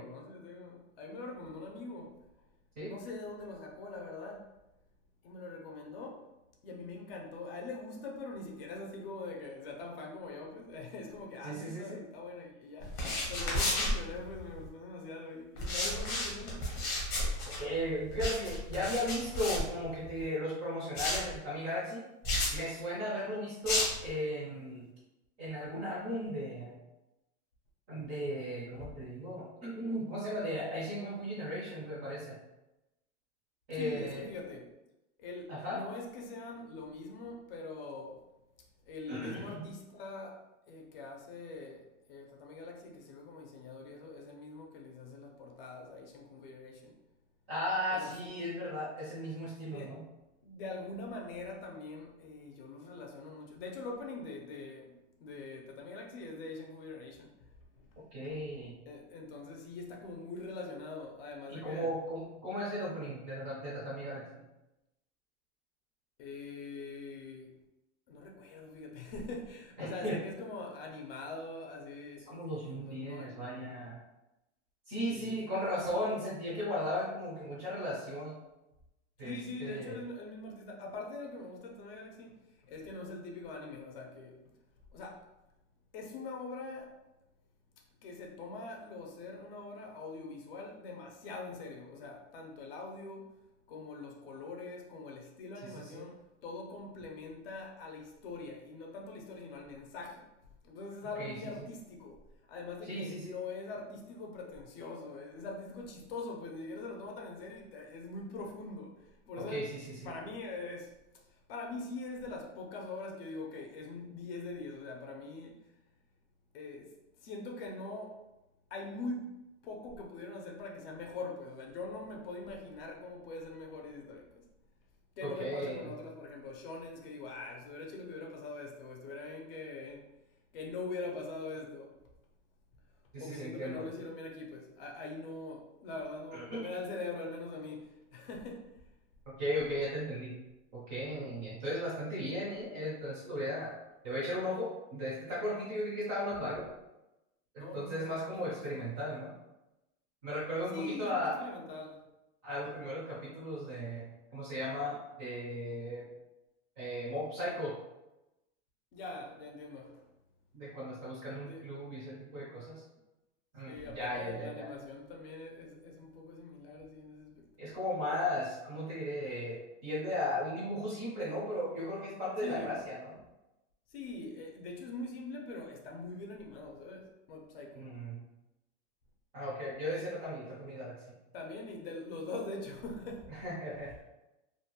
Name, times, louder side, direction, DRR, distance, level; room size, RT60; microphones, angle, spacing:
voice 1, 0.0-2.2 2.8-4.5 5.2-6.2 6.6-17.0 28.7-28.9 33.7-34.6 35.2-38.2 38.8-46.9 47.9-48.2 49.7-50.0 50.4-54.9 55.2-57.5 57.7-57.8 58.9-61.9 66.2-67.5 68.1-72.3 72.7-73.4 75.1-75.3 79.2-84.4 84.9-85.3 85.9-87.0 88.0-93.3 93.7-100.3 100.6-115.6 116.5-116.9 117.2-118.2 118.7-124.4 125.2-130.1 130.5-131.9 133.2-138.8 147.6-148.9 150.7-152.0 158.9-160.0 161.4-161.7 163.7-167.5 172.4-172.7 173.9-177.9 181.3-183.3, left 3 dB, 50° left, 1 dB, 0.6 m, -43 dB
voice 2, 11.4-12.0 17.4-22.0 22.5-24.9 25.4-26.8 27.9-32.4 33.7-34.3 35.5-35.8 39.1-39.6 47.5-50.0 58.1-58.7 61.5-64.4 69.8-70.2 72.3-74.0 74.9-78.4 79.2-79.9 95.6-96.0 101.2-101.7 102.9-103.3 109.3-110.1 125.2-125.9 133.1-133.9 136.3-136.7 139.3-140.3 140.7-143.7 144.0-146.7 147.5-149.3 150.2-151.4 152.4-156.1 156.8-157.7 160.5-162.8 163.5-164.7 167.6-173.1 177.8-178.2 179.3-181.0 183.3-183.9, equal, 20° right, -6 dB, 0.4 m, -36 dB
sound 1, 12.8-14.7 15.6-20.2 20.9-21.3 22.2-22.6 23.7-24.1, left 1 dB, 25° left, 0.8 m, -33 dB
2.6 x 2.2 x 2.9 m, 0.96 s
supercardioid pair, 165°, 37 cm